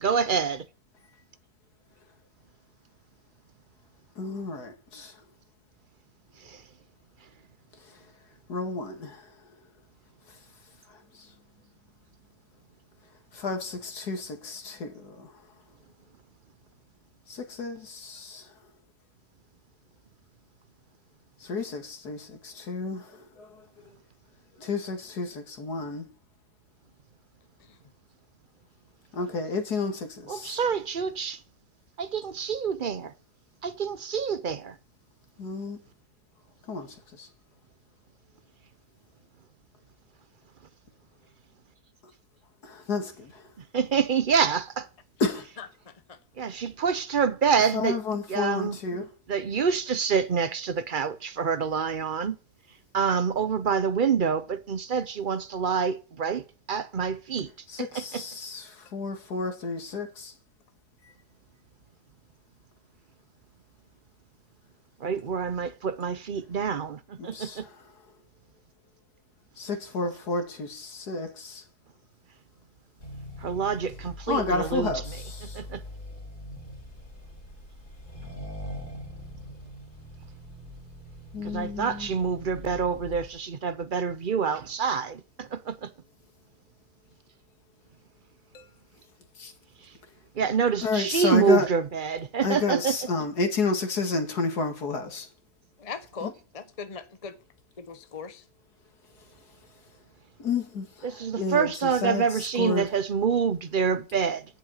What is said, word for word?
Go ahead. All right. Roll one. Five, six, two, six, two. Sixes. Three, six, three, six, two. Two, six, two, six, one. Okay, eighteen on sixes. Oh, sorry, Chooch. I didn't see you there. I didn't see you there. Mm. Come on, sixes. That's good. Yeah. Yeah, she pushed her bed that, um, that used to sit next to the couch for her to lie on um, over by the window, but instead she wants to lie right at my feet. Six, four, four, three, six. Right where I might put my feet down. Six, four, four, two, six. Her logic completely oh, I got a full eludes house. me. Because I thought she moved her bed over there so she could have a better view outside. Yeah, notice right, she so moved got, her bed. I got um, eighteen on sixes and twenty-four on full house. That's cool. That's good. Good. Good scores. Mm-hmm. This is the yeah, first dog I've ever seen score. that has moved their bed.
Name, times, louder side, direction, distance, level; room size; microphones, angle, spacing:
voice 1, 0.0-0.6 6.5-6.6 30.3-31.4 32.0-33.1 33.6-34.7 43.7-44.9 46.4-48.0 48.3-48.8 49.3-52.4 52.9-57.5 57.8-58.2 65.0-67.6 73.4-75.2 75.5-75.8 81.4-85.9 90.4-93.0 101.0-104.5, right 6 dB, 45° right, 0.7 m, -27 dB
voice 2, 4.2-5.2 7.8-8.0 8.5-9.5 10.3-10.4 10.9-11.3 13.3-15.5 17.3-18.5 21.4-23.9 24.6-26.1 29.1-30.6 35.4-35.8 36.7-37.3 42.6-43.5 45.2-45.5 47.7-49.1 57.7-60.3 67.2-67.8 69.6-71.6 74.3-75.6 81.3-82.1 89.4-89.5 90.8-91.7 92.4-95.3 96.2-96.3 100.4-102.9, left 3 dB, 80° left, 2.6 m, -31 dB
voice 3, 45.6-46.2 88.5-88.7 95.8-97.4 97.8-98.4, left 5 dB, 35° left, 0.7 m, -40 dB
Accelerating revving vroom, 73.0-83.4, equal, 50° left, 3.9 m, -42 dB
11.0 x 7.5 x 9.0 m
omnidirectional pair, 1.7 m